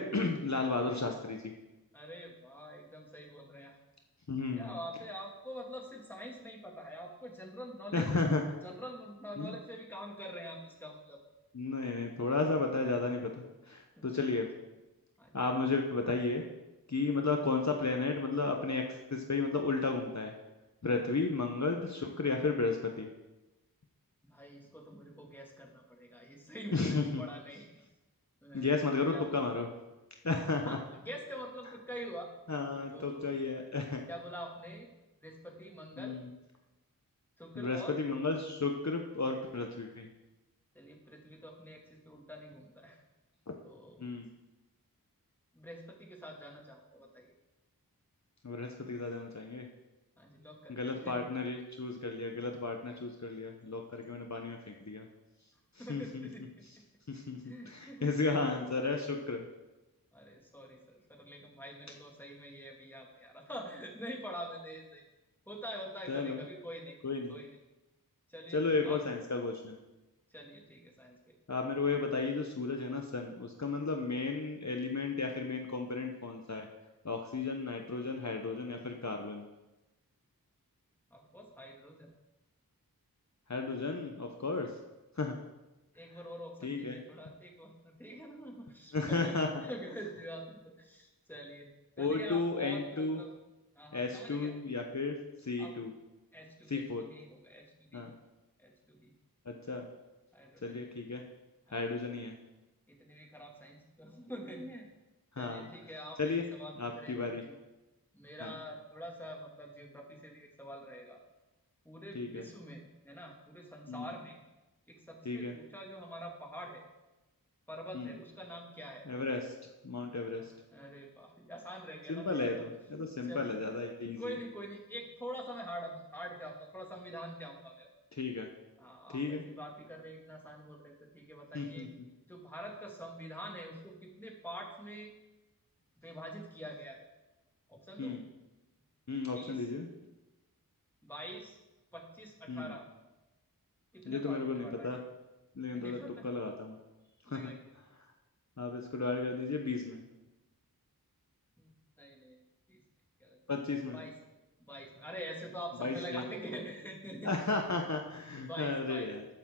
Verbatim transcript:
लाल बहादुर शास्त्री जी। अरे वाह, एकदम सही बोल रहे हैं। क्या हम्म। बात है, आपको मतलब सिर्फ साइंस नहीं पता है, आपको जनरल नॉलेज, जनरल नॉलेज पे भी काम कर रहे हैं आप, इसका मतलब। नहीं, थोड़ा सा पता है, ज्यादा नहीं पता। तो चलिए, आप मुझे बताइए कि मतलब कौन सा प्लेनेट मतलब अपने एक्सिस पे ही मतलब उल्टा घूमता है, पृथ्वी, मंगल, शुक्र या फिर बृहस्पति। भाई इसको तो मुझे को गैस करना पड़ेगा, ये सही में मैंने पढ़ा नहीं। अ, गैस मत करो, क्या तुक्का मारो। हाँ, गैस का मतलब तुक्का ही हुआ। हाँ, तुक्का तो ही है। क्या बोला आपने? बृहस्पति, मंगल, हम्म, शुक्र और, बृहस्पति, मंगल, शुक्र और पृथ्वी। चलिए पृथ्वी तो अपने एक्सिस पे उल्टा नहीं घूमता है, तो हम्म। बृहस्पति के साथ जाना चाहूंगा, बताइए। बृहस्पति के साथ जाना चाहेंगे? हाँ जी, लॉक कर गलत दीजिए। पार्टनर ही चूज कर लिया, गलत पार्टनर चूज कर लिया, लॉक करके मैंने पानी में फेंक दिया। इसका आंसर है शुक्र। अरे सॉरी सर सर, लेकिन भाई मेरे को सही में ये अभी याद नहीं आ रहा था। नहीं पढ़ा मैंने ये, सही। होता है होता है कभी चलो, कभी, कोई नहीं। कोई नहीं। कोई नहीं। चलिए चलो एक और आप, साइंस का क्वेश्चन। चलिए ठीक है, साइंस के। आप मेरे को ये बताइए, जो सूरज है ना, सन, उसका मतलब मेन एलिमेंट या फिर मेन कंपोनेंट कौन सा है? ऑक्सीजन, नाइट्रोजन, हाइड्रोजन या फिर carbon? Of course hydrogen. Hydrogen, of course. एक बार और ऑप्शन ठीक है। दीजिए थोड़ा, एक और, ठीक है ना? अगर जवाब तो- चलिए, ओ चलिए टू आप एन बहुत टू मतलब, हाँ हाँ एच समझ टू गया। या फिर सी आप to H to be, C H two four B होगा, एच टू बी, हाँ। एच टू बी, अच्छा, हाइड्रोजन। चलिए ठीक है, हाँ जी, हाइड्रोजन ही है। इतनी भी खराब साइंस तो नहीं है। चलिए हाँ, ठीक है, आप एक चलिए सवाल पूछ रहे आपकी हैं। बारी। मेरा हाँ, थोड़ा सा मतलब जियोग्राफी से भी एक सवाल रहेगा। पूरे ठीक है। विश्व में, है ना, पूरे संसार हम्म। में एक सबसे ठीक है। ऊंचा जो हमारा पहाड़ है, पर्वत है, उसका हम्म। नाम क्या है? Everest, mount Everest. अरे वाह, आसान रह गया ना सिंपल है थोड़ा ये सा। तो, ये तो सिंपल चलिए, है, ज्यादा कोई इजी नहीं है। कोई नहीं, एक थोड़ा सा मैं हार्ड हार्ड पे आऊंगा, थोड़ा संविधान पे आऊंगा मैं। ठीक है। हाँ, आप ठीक ऐसी बात ही कर रहे हैं, इतना आसान बोल रहे हैं, तो ठीक है बताइए। है। जो भारत का संविधान है उसको कितने पार्ट्स में विभाजित किया गया है? ऑप्शन दो। हम्म। हम्म, ऑप्शन बीस, दीजिए। बाईस, पच्चीस, हम्म। अठारह, कितने ये तो मेरे पार्ट को में नहीं बांटा पता, गया? लेकिन नहीं थोड़ा पता। तुक्का लगाता हूँ। लगाइए। आप इसको डिवाइड कर दीजिए बीस में। नहीं नहीं, बीस नहीं, गलत। पच्चीस में। बाईस। बाईस, अरे ऐसे तो आप सब में बाईस लगा में। देंगे। बाईस अरे बाईस। यार।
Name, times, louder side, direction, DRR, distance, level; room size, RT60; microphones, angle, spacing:
voice 1, 0.0-1.5 4.3-4.8 7.9-8.4 9.4-9.5 11.5-14.5 15.3-16.4 16.9-20.3 20.8-23.1 26.7-27.2 28.5-29.7 30.2-30.8 32.5-34.0 36.0-36.3 37.5-40.1 44.0-44.3 48.4-49.7 50.7-55.0 55.7-56.3 57.1-59.4 66.1-66.4 67.0-67.3 68.5-69.8 71.5-76.7 77.0-79.4 83.5-84.7 85.2-85.4 86.6-87.0 88.9-89.5 92.0-93.2 93.9-95.9 96.7-97.0 97.9-98.1 99.5-99.8 100.6-101.2 101.7-102.3 105.4-105.7 106.2-106.4 106.8-107.4 108.4-108.5 112.1-112.4 113.9-114.1 115.2-115.5 117.9-118.1 119.1-119.5 119.8-120.5 122.1-124.3 128.2-128.5 129.1-129.4 131.5-131.9 138.0-138.2 139.1-139.9 142.5-142.7 144.1-145.0 145.6-146.8 147.3-147.5 148.6-150.0 153.5-154.0 155.8-156.2 157.2-159.3, left 3 dB, 50° left, 3 dB, 1.0 m, -34 dB
voice 2, 1.9-3.8 4.5-8.3 8.6-11.2 14.0-14.3 15.2-15.3 24.2-27.7 28.4-28.8 29.1-29.3 30.3-32.3 32.9-33.4 34.1-34.9 35.1-36.2 37.4-38.0 40.7-43.0 43.6-44.1 45.5-47.3 50.2-51.2 55.8-56.8 57.4-58.1 60.1-65.0 65.5-67.0 67.3-67.5 68.3-69.0 70.3-71.4 81.1-82.1 85.9-91.7 92.0-93.3 93.8-94.5 95.6-95.8 96.3-98.1 98.6-99.1 100.3-101.0 101.7-101.8 102.9-104.9 105.4-107.6 108.1-111.2 111.8-114.4 114.9-116.8 117.7-119.1 120.4-122.6 123.2-123.5 124.2-127.9 128.8-131.9 132.3-135.1 136.0-137.1 137.7-138.2 139.3-139.7 141.0-141.6 141.9-142.8 143.9-145.0 145.7-146.3 147.3-147.7 151.6-152.4 152.7-152.8 153.2-153.4 153.9-154.1 154.6-157.4 157.7-157.8 158.5-159.1, equal, 5° left, 0 dB, 2.5 m, -46 dB
13.5 x 9.1 x 3.8 m, 1.0 s
wide cardioid pair, 45°, 37 cm